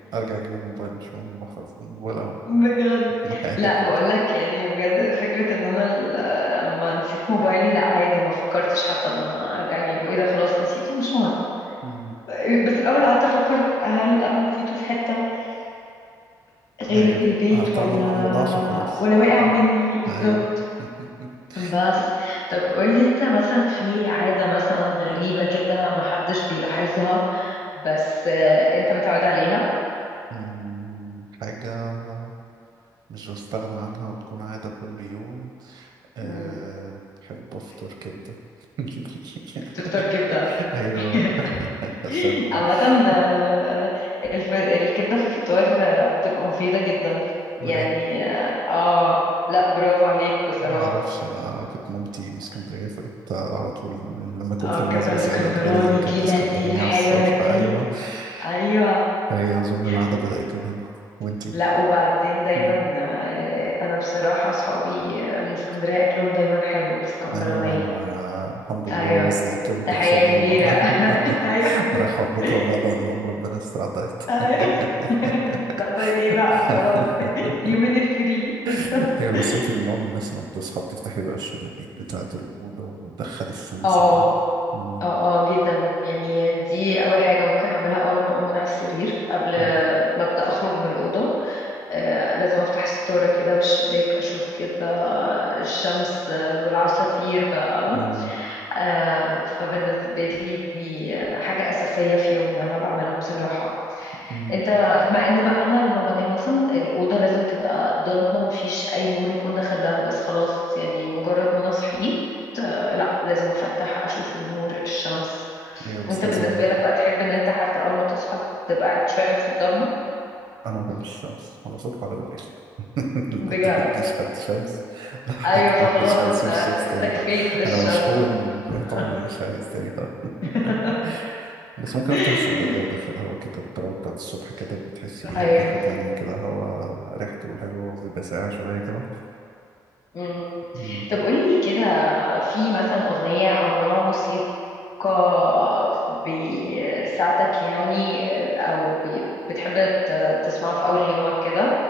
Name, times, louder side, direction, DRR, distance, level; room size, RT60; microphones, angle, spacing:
voice 1, 0.1-2.4 3.2-3.7 11.8-12.1 16.9-17.2 17.5-19.0 19.4-19.5 20.1-20.4 20.8-20.9 21.2-21.8 30.3-32.3 33.1-38.4 38.8-39.7 40.4-43.2 47.6-47.9 50.6-58.7 59.3-60.9 61.2-61.6 62.5-62.8 67.3-70.7 71.1-74.1 74.6-74.7 75.0-75.6 76.0-76.1 76.5-77.7 78.6-84.3 84.7-85.0 89.6-89.8 97.9-98.3 104.3-104.6 115.8-116.6 120.6-122.5 123.0-130.1 130.6-130.7 131.0-139.0 140.7-141.1, right 4 dB, 80° right, 2 dB, 0.8 m, -29 dB
voice 2, 2.4-11.3 12.3-15.5 16.8-20.4 21.5-29.7 36.2-36.6 39.9-40.5 40.9-41.3 42.1-47.2 47.6-49.2 49.5-51.0 54.6-57.7 58.4-59.0 59.9-60.0 61.5-67.9 68.9-69.3 69.9-71.2 71.4-71.7 72.4-73.0 74.3-74.7 75.2-77.0 77.3-78.5 78.9-79.0 79.3-79.9 83.8-84.3 85.0-103.7 104.0-112.1 112.5-118.4 118.7-119.9 123.4-123.8 125.4-128.1 128.9-129.0 130.5-130.9 132.1-132.7 135.2-135.7 140.1-140.5 140.8-144.4 145.0-151.7, left 1 dB, 55° left, -5 dB, 1.5 m, -22 dB
9.5 x 3.9 x 3.7 m, 2.6 s
wide cardioid pair, 145°, 7 cm